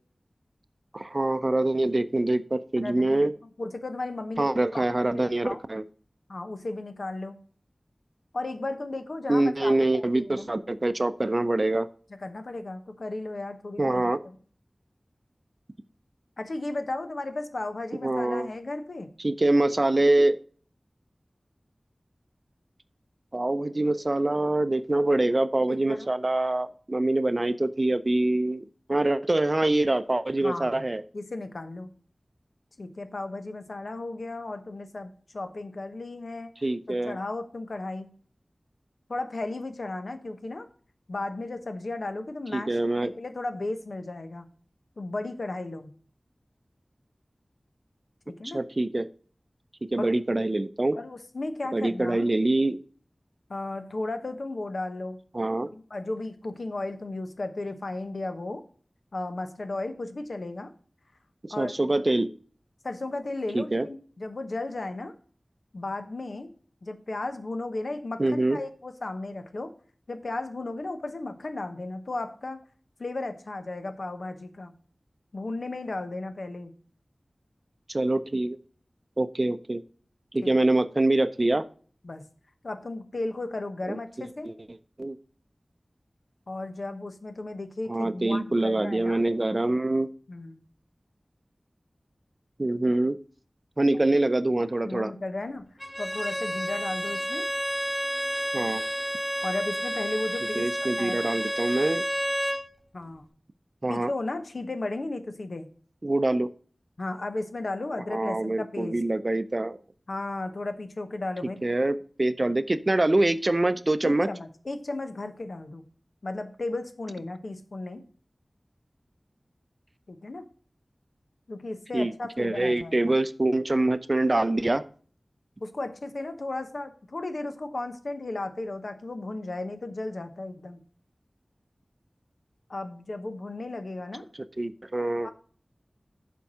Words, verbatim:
हाँ, हरा धनिया देखने दो एक बार फ्रिज हरा धनिया में। पूछ सकते हो, तुम्हारी मम्मी ने हाँ, रखा है, हरा धनिया तो रखा है। हाँ, उसे भी निकाल लो। और एक बार तुम देखो जहां नहीं मसाले नहीं, अभी तो रखेंगे। साथ में चॉप करना पड़ेगा। अच्छा, करना पड़ेगा तो कर ही लो यार, थोड़ी हाँ बड़ी हाँ। बात है। अच्छा ये बताओ, तुम्हारे पास पाव भाजी मसाला हाँ है घर पे? ठीक है, मसाले। पाव भाजी मसाला देखना पड़ेगा, पाव चेक भाजी करो। मसाला मम्मी ने बनाई तो थी अभी। हाँ रख तो है, हाँ ये रहा, पाव भाजी मसाला हाँ, है। इसे निकाल लो। ठीक है, पाव भाजी मसाला हो गया और तुमने सब शॉपिंग कर ली है। ठीक तो है। चढ़ाओ अब तुम कढ़ाई। थोड़ा फैली हुई चढ़ाना, क्योंकि ना बाद में जब सब्जियां डालोगे तो ठीक मैश है मैं। करने के लिए थोड़ा बेस मिल जाएगा। तो बड़ी कढ़ाई लो। ठीक है ना? अच्छा ठीक है। ठीक है, और बड़ी कढ़ाई ले लेता हूँ। और उसमें क्या बड़ी करना, कढ़ाई ले ली। अ, थोड़ा तो तुम वो डाल लो। हाँ। अ, जो भी कुकिंग ऑयल तुम यूज करते हो, रिफाइंड या वो मस्टर्ड ऑयल, कुछ भी चलेगा। और सरसों का तेल। सरसों का तेल ले लो, ठीक है। लेकिन जब वो जल जाए ना, बाद में जब प्याज भूनोगे ना, एक हम्म मक्खन का हम्म। एक वो सामने रख लो। जब प्याज भूनोगे ना, ऊपर से मक्खन डाल देना, तो आपका फ्लेवर अच्छा आ जाएगा पाव भाजी का। भूनने में ही डाल देना पहले ही। चलो ठीक है, ओके ओके। ठीक है, ठीक है, मैंने मक्खन भी रख लिया। बस। तो अब तुम तेल को करो गरम अच्छे ओके। से। और जब उसमें तुम्हें दिखे कि हाँ, तेल धुआं को निकल लगा रहा है दिया ना। मैंने गरम। हम्म। हम्म हम्म। हाँ, तो निकलने लगा धुआं थोड़ा धुआं थोड़ा। निकल रहा है ना, तो अब थोड़ा सा जीरा डाल दो इसमें। हाँ। और अब इसमें पहले वो जो ठीक है, पेस्ट इसमें बनाया जीरा था। डाल देता हूँ मैं। हाँ, हाँ हाँ। पीछे हो ना, छींटे मरेंगे नहीं तो सीधे। वो डालो। हाँ, अब इसमें डालो अदरक हाँ, लहसुन का मेरे को भी पेस्ट। लगा ही था। हाँ, थोड़ा पीछे होके डालो भाई। ठीक है, पेस्ट डाल दे, कितना डालूं, एक चम्मच दो एक चम्मच? चम्मच, एक चम्मच भर के डाल दो। मतलब टेबल स्पून लेना, टी स्पून नहीं। ठीक है ना? क्योंकि इससे अच्छा ठीक है, फ्लेवर आ एक जाएगा। टेबल स्पून चम्मच मैंने डाल दिया। उसको अच्छे से ना, थोड़ा सा थोड़ी देर उसको कांस्टेंट हिलाते रहो, ताकि वो भुन जाए, नहीं तो जल जाता है एकदम। अब जब वो भुनने लगेगा ना, अच्छा ठीक है, हाँ।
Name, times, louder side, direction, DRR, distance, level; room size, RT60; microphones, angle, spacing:
voice 1, 0.9-3.3 4.4-5.8 9.3-11.9 13.8-14.2 18.0-18.5 19.2-20.4 23.3-31.0 36.6-37.2 42.5-43.1 48.5-49.1 49.9-51.0 51.7-52.8 55.3-55.7 61.6-62.3 63.5-63.9 68.2-68.6 77.9-78.6 79.2-79.8 80.3-81.6 83.9-84.0 84.4-84.5 85.0-85.2 87.9-90.1 92.6-93.2 93.8-95.1 98.5-98.8 100.6-102.0 103.8-104.1 106.0-106.5 107.9-109.8 111.6-114.3 121.9-122.1 122.4-124.8 134.6-135.3, right 2 dB, 40° right, 13 dB, 0.5 m, -25 dB
voice 2, 2.8-3.3 3.6-5.6 6.3-7.4 8.3-10.5 12.2-14.0 16.4-19.1 25.7-26.1 30.4-31.9 32.8-36.5 36.9-38.1 39.1-40.7 41.1-44.5 45.0-45.9 48.3-48.6 50.0-50.1 50.9-52.3 53.5-55.2 55.7-58.6 59.1-60.7 61.5-61.7 62.8-65.1 65.7-66.5 66.8-69.7 70.1-72.6 73.0-74.7 75.3-76.8 80.4-80.5 82.0-82.2 82.6-84.5 86.5-89.3 90.3-90.6 93.9-94.0 94.8-95.6 96.0-97.5 99.4-100.7 101.0-101.3 102.9-103.2 103.9-105.7 107.0-109.0 110.1-111.6 114.0-115.8 116.2-118.0 120.1-120.5 121.5-123.2 125.6-130.8 132.7-134.2 135.2-135.3, left 2 dB, 75° left, 8 dB, 1.0 m, -35 dB
Bowed string instrument, 95.8-102.7, equal, 15° left, 2.5 m, -30 dB
7.0 x 4.6 x 6.1 m, 0.44 s
wide cardioid pair, 55°, 0 cm